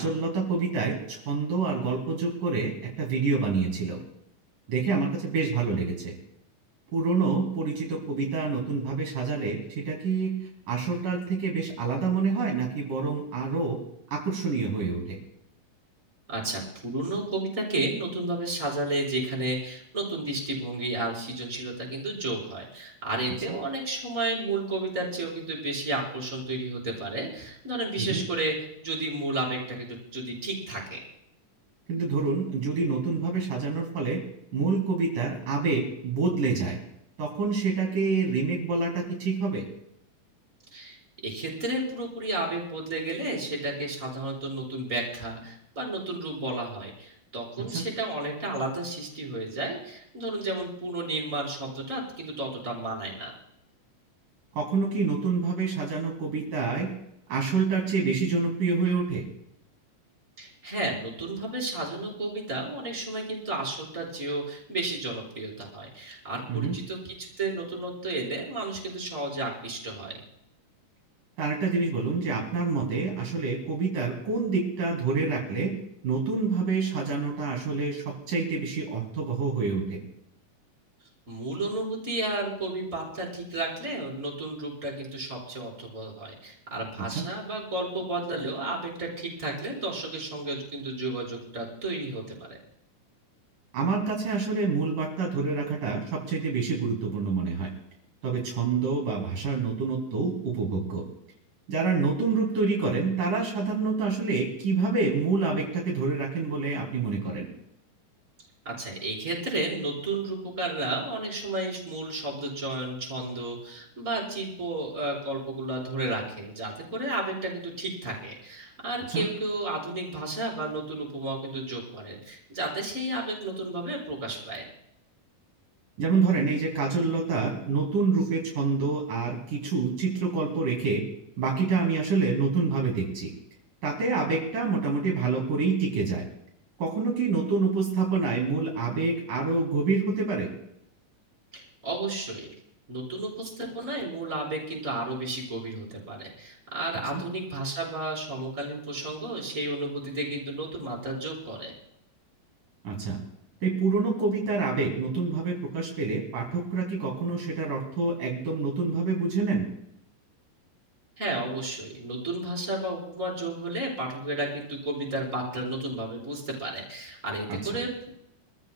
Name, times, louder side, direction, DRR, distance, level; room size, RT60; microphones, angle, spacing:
voice 1, 0.0-4.0 4.7-6.1 6.9-10.4 10.7-13.8 14.1-15.2 28.0-28.3 31.9-34.2 34.5-36.8 37.2-39.6 47.7-47.8 54.5-56.9 57.3-59.2 66.5-66.8 71.4-75.8 76.0-80.0 87.2-87.3 93.7-97.7 98.2-101.0 101.7-107.5 119.1-119.3 126.0-131.0 131.4-133.3 133.8-136.2 136.8-140.5 147.1-147.2 152.8-153.2 153.6-159.7 167.5-167.6, right 4 dB, 75° right, -1 dB, 3.7 m, -27 dB
voice 2, 16.3-29.9 30.1-31.0 40.7-41.0 41.2-53.3 60.4-70.2 81.3-92.5 108.6-124.7 141.5-142.5 142.9-151.7 161.2-168.1, right 2 dB, 20° right, -2 dB, 4.7 m, -32 dB
25.5 x 14.5 x 2.3 m, 0.76 s
omnidirectional pair, 3.8 m